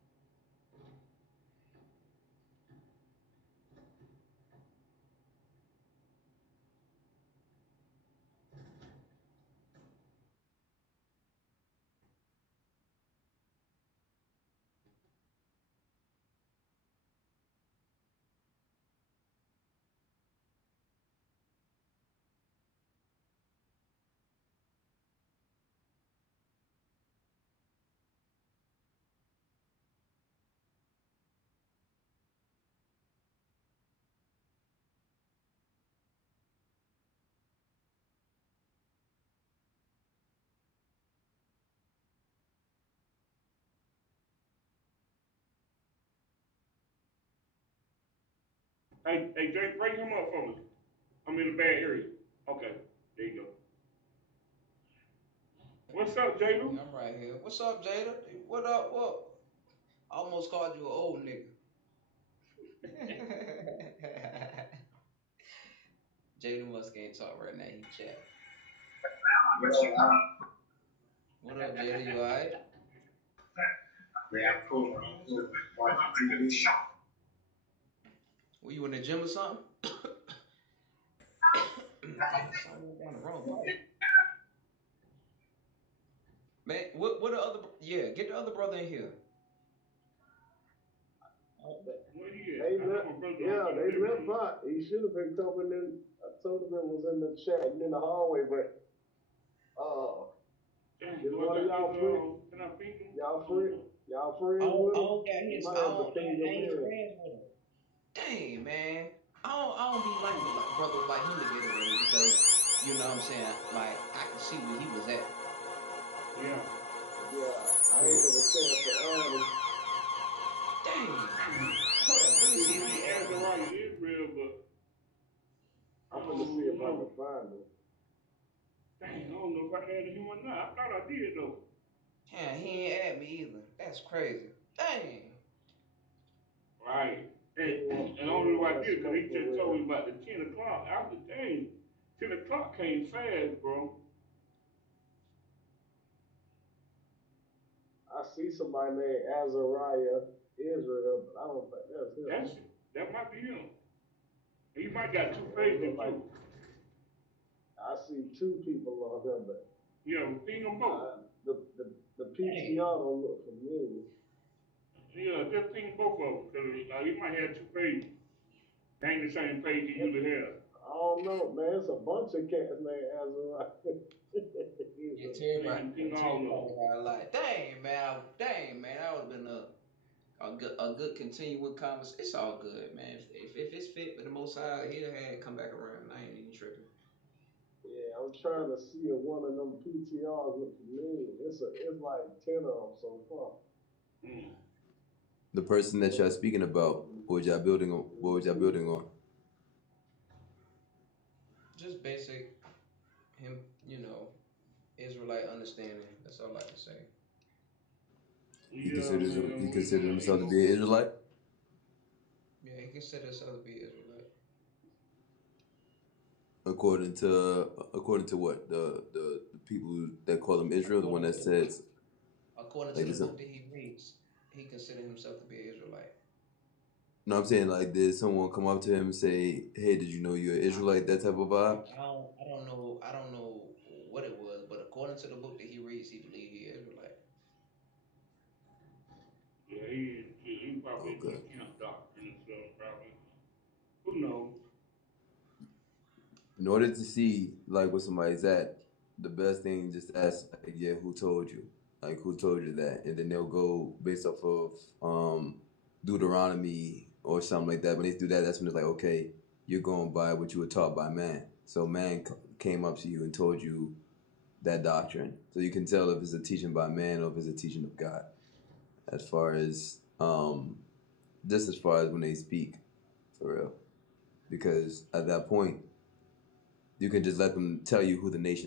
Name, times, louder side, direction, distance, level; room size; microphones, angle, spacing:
voice 1, 8.5-9.0 49.0-50.6 51.3-52.1 52.5-52.8 53.2-53.5 55.9-56.9 62.8-63.2 71.5-72.3 92.1-94.3 101.0-103.1 103.5-103.8 108.6-108.7 110.3-110.5 116.3-116.7 121.4-121.9 122.6-124.5 126.1-127.0 129.0-131.6 136.8-137.3 137.6-141.7 142.2-143.9 152.3-152.6 152.9-153.7 154.7-156.2 156.6-156.8 160.1-161.1 165.1-168.1 169.0-170.5 175.5-176.6 194.2-194.6 208.7-210.5 239.1-239.2 239.7-243.2 244.0-244.5 268.7-268.8, right 3 dB, 35° right, 2.5 m, -36 dB
voice 2, 56.8-59.4 60.1-61.5 62.6-64.8 65.4-65.9 66.4-68.2 71.4-72.5 78.0-78.1 78.6-80.4 81.5-83.7 86.7-89.2 91.6-91.8 104.6-107.4 108.1-115.3 117.9-118.3 120.8-121.4 122.0-123.5 126.3-126.5 132.3-134.5 134.8-135.4 162.4-162.8 175.2-179.7 180.4-186.9 201.8-202.8 203.4-204.3 205.0-207.1 212.6-214.3 221.0-221.5 222.6-224.1 224.5-226.1 230.7-230.8 231.6-237.1, right 6 dB, 75° right, 1.2 m, -39 dB
voice 3, 69.0-70.3 73.6-73.7 74.1-76.9 81.4-81.6 82.2-82.6 83.4-83.7 84.0-84.4, left 2 dB, 35° left, 1.5 m, -28 dB
voice 4, 92.6-93.0 93.4-98.7 99.8-100.3 101.2-102.2 103.1-103.7 104.1-105.1 105.5-106.9 117.2-119.5 126.1-127.6 137.6-139.8 148.1-150.3 150.6-152.3 155.6-156.1 157.8-159.6 160.8-161.1 161.4-164.0 170.0-170.1 170.8-173.9 174.3-174.6 174.9-175.5 187.8-193.5 196.0-196.3 196.8-197.2 198.1-198.9, equal, ahead, 2.4 m, -35 dB
sound 1, 109.9-123.7, left 3 dB, 20° left, 0.8 m, -31 dB
voice 5, 195.5-197.0 197.3-199.0 208.8-211.1 216.7-219.4 219.7-221.7 222.9-223.3 227.3-231.8 241.0-241.4 246.6-248.7 249.2-251.6 252.0-254.7 255.0-255.5 256.0-259.3 259.7-263.9 264.6-268.2 269.1-270.7 271.4-272.7 273.4-273.7 274.5-275.8 277.0-278.6, left 8 dB, 60° left, 0.7 m, -31 dB
9.0 x 5.3 x 2.7 m
cardioid pair, 90°, 30 cm